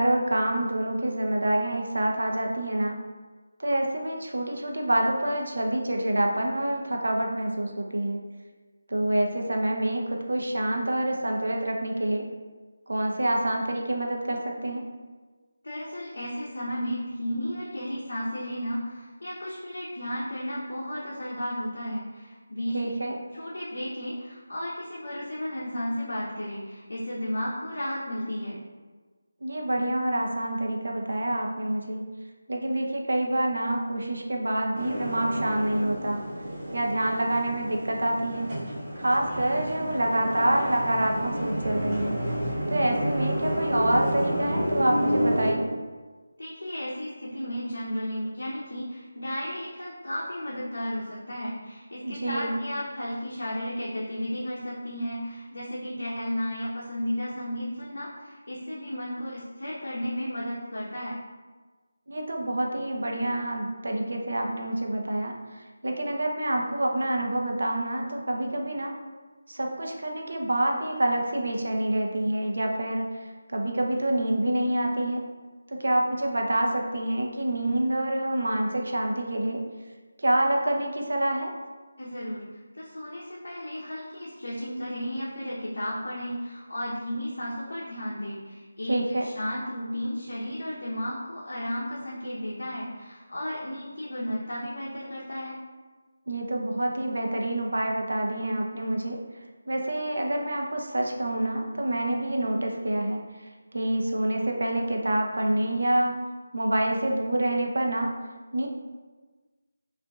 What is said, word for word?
और काम दोनों की जिम्मेदारियां एक साथ आ जाती है ना, तो ऐसे में छोटी-छोटी बातों पर जल्दी चिड़चिड़ापन और थकावट महसूस होती है। तो ऐसे समय में खुद को शांत और संतुलित रखने के लिए कौन से आसान तरीके मदद कर सकते हैं? दरअसल ऐसे समय में धीमी और गहरी सांसें लेना या कुछ मिनट ध्यान करना बहुत असरदार होता है। बीच ठीक है। छोटे ब्रेक लें और किसी भरोसेमंद इंसान से बात करें। इससे दिमाग को राहत मिलती है। ये बढ़िया और आसान तरीका बताया आपने मुझे। लेकिन देखिए कई बार ना कोशिश के बाद भी दिमाग शांत नहीं होता या ध्यान लगाने में दिक्कत आती है, खासकर जब लगातार नकारात्मक सोच चलती है। तो ऐसे में क्या कोई और तरीका है तो आप मुझे बताइए। देखिए ऐसी स्थिति में जर्नलिंग यानी कि डायरी लिखना काफी मददगार हो सकता है। इसके जी। साथ ही आप हल्की शारीरिक गतिविधि कर सकती हैं, जैसे कि टहलना या पसंदीदा संगीत सुनना। इससे भी मन को स्थिर करने में मदद करता है। ये तो बहुत ही बढ़िया तरीके से आपने मुझे बताया। लेकिन अगर मैं आपको अपना अनुभव बताऊँ ना, तो कभी-कभी ना सब कुछ करने के बाद भी एक अलग-सी बेचैनी रहती है या फिर कभी-कभी तो नींद भी नहीं आती है। तो क्या आप मुझे बता सकती हैं कि नींद और मानसिक शांति के लिए क्या अलग करने की सलाह है? जरूर। तो सोने से पहले हल्की स्ट्रेचिंग करें या फिर किताब पढ़ें और धीमी सांसों पर ध्यान दें। ठीक एक है। शांत रूटीन शरीर और दिमाग को आराम का संकेत देता है और नींद की गुणवत्ता भी बेहतर करता है। ये तो बहुत ही बेहतरीन उपाय बता दिए हैं आपने मुझे। वैसे अगर मैं आपको सच कहूँ ना, तो मैंने भी ये नोटिस किया है कि सोने से पहले किताब पढ़ने या मोबाइल से दूर रहने पर ना नींद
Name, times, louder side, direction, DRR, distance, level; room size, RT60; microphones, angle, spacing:
voice 1, 0.0-2.9 3.6-8.2 8.9-12.2 12.9-14.9 22.7-23.2 29.4-32.0 32.5-36.2 36.7-38.6 39.0-42.2 42.7-45.7 52.0-52.6 62.1-65.3 65.8-68.9 69.5-73.1 73.5-75.3 75.7-79.6 80.2-81.5 88.9-89.3 96.3-99.2 99.7-103.2 103.7-106.2 106.5-108.2 108.5-108.7, right 1 dB, 80° right, 1 dB, 0.7 m, -27 dB
voice 2, 15.6-22.9 23.2-28.6 46.4-61.2 82.0-95.6, equal, 75° left, -6 dB, 0.8 m, -33 dB
sound 1, 34.7-45.5, equal, 25° right, 1.1 m, -30 dB
5.5 x 2.6 x 2.4 m, 1.3 s
figure-of-eight pair, 175°, 0 cm